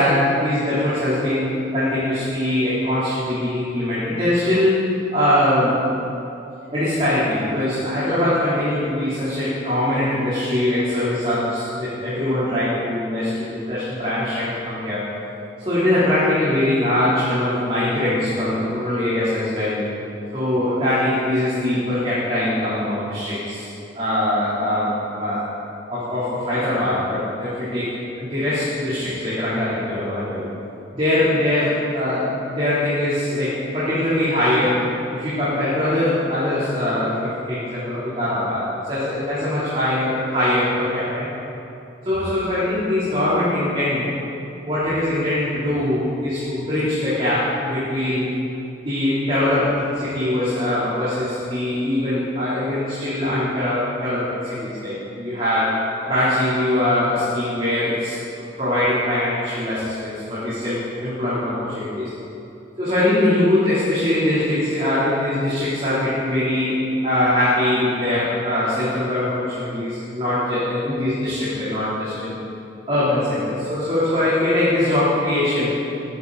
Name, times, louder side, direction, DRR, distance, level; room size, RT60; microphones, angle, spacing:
voice 1, 0.0-4.8 5.1-5.8 6.7-15.0 15.6-19.9 20.3-23.7 23.9-25.4 25.9-30.4 30.9-34.8 35.1-41.3 42.0-44.1 44.6-48.3 48.8-55.7 56.0-58.2 58.6-62.1 62.8-72.3 72.9-75.7, left 1 dB, 30° right, -11 dB, 3.6 m, -22 dB
20.0 x 10.5 x 4.2 m, 2.7 s
head